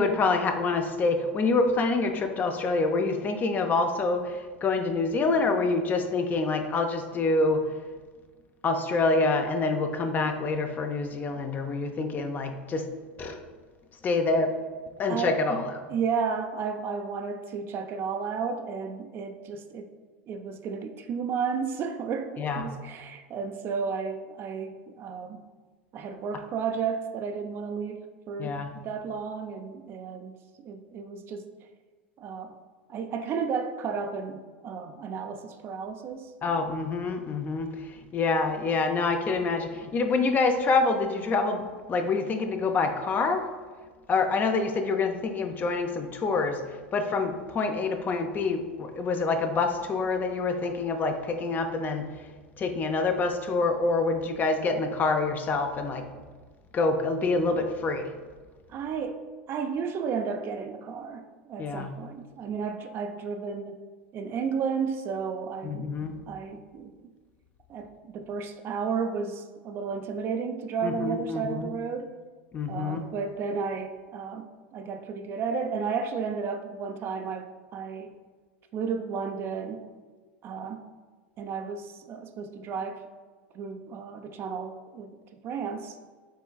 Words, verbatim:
would probably have, want to stay. When you were planning your trip to Australia, were you thinking of also going to New Zealand, or were you just thinking like, I'll just do Australia and then we'll come back later for New Zealand? Or were you thinking like, just stay there and check it all out? Yeah, I, I wanted to check it all out, and it just, it, it was going to be two months. Or yeah. And so I, I, um, I had work projects that I didn't want to leave for yeah. that long, and, and it, it was just, uh, I, I kind of got caught up in uh, analysis paralysis. Oh, mm-hmm, mm-hmm. Yeah, yeah, no, I can imagine. You know, when you guys traveled, did you travel, like, were you thinking to go by car? Or I know that you said you were going to thinking of joining some tours, but from point A to point B, was it like a bus tour that you were thinking of like picking up and then taking another bus tour, or would you guys get in the car yourself and like go be a little bit free? I I usually end up getting a car at yeah. some point. I mean, I've I've driven in England, so I mm-hmm. I at the first hour was a little intimidating to drive mm-hmm, on the other mm-hmm. side of the road, mm-hmm. uh, but then I um, I got pretty good at it, and I actually ended up one time I I flew to London. Um, And I was uh, supposed to drive through uh, the Channel to France,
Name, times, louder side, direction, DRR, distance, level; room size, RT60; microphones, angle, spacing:
voice 1, 0.0-7.6 8.6-12.9 13.2-13.4 14.0-14.5 15.0-15.7 22.4-22.7 28.4-28.7 36.4-37.7 38.1-43.5 44.1-46.6 46.9-52.1 52.6-56.1 56.7-58.1 61.6-61.9 65.6-66.1 70.8-71.7 72.5-73.0, left 3 dB, 30° left, 6 dB, 0.4 m, -26 dB
voice 2, 15.0-15.4 15.9-19.9 20.3-25.4 25.9-31.5 32.2-32.6 32.9-36.3 58.7-63.8 64.1-65.9 66.3-67.0 67.7-72.1 72.7-74.5 74.7-78.2 78.7-79.9 80.4-80.9 81.4-83.1 83.5-86.0, right 6 dB, 40° right, 6 dB, 0.4 m, -33 dB
5.7 x 3.8 x 2.3 m, 1.4 s
hypercardioid pair, 85°, 6 cm